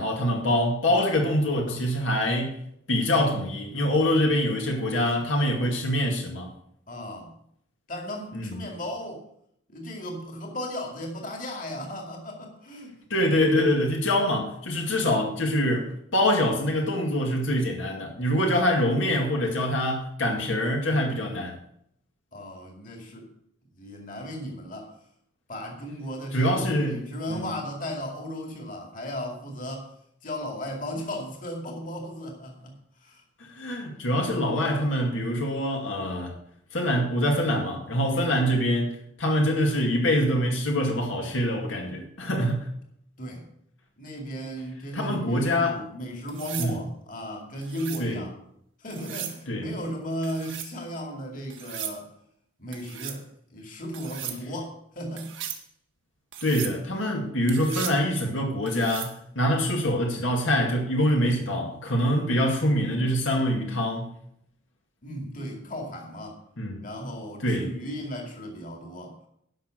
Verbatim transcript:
然后他们包包这个动作其实还比较统一，因为欧洲这边有一些国家他们也会吃面食嘛。啊，但是他们吃面嗯，包，这个和包饺子也不搭架呀。对对对对对，就教嘛，就是至少就是包饺子那个动作是最简单的。你如果教他揉面或者教他擀皮儿，这还比较难。哦，那是也难为你们了，把中国的这主要个饮食是文化嗯。都带到欧洲去了，还要负责教老外包饺子、包包子。主要是老外他们，比如说呃，芬兰，我在芬兰嘛，然后芬兰这边他们真的是一辈子都没吃过什么好吃的，我感觉对，那边真他们国的是家，美食荒漠嗯，啊，跟英国一样，对没有对，什么像样的这个美食，食谱很多。对的，他们比如说芬兰一整个国家拿得出手的几道菜，就一共就没几道，可能比较出名的就是三文鱼汤，嗯，对，靠海嘛，嗯，然后吃对。鱼应该吃的比较多。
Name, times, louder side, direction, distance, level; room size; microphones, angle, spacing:
voice 1, 0.0-2.6 2.9-6.5 8.3-8.6 13.1-21.6 26.3-27.0 27.3-27.5 33.5-36.3 36.7-42.7 44.9-45.8 46.6-46.7 48.0-48.2 49.5-49.7 56.4-64.1 66.6-66.8 67.4-67.7, equal, 80° left, 2.1 m, -25 dB
voice 2, 6.9-7.3 7.9-9.2 9.7-13.0 22.3-23.3 23.8-24.9 25.5-29.9 30.2-32.7 33.0-33.2 38.1-38.4 43.2-43.5 44.0-48.3 48.8-52.1 52.6-55.3 65.0-66.4 66.8-69.2, equal, 40° left, 2.3 m, -36 dB
sound 1, 46.3-46.7 47.6-48.1 48.9-49.4 50.2-50.7 51.5-52.0 52.7-53.2 53.9-54.4 55.2-55.6 56.3-56.8 57.5-58.0 58.7-59.2 61.1-61.3, right 10 dB, 75° right, 1.5 m, -37 dB
11.5 x 6.1 x 7.7 m
head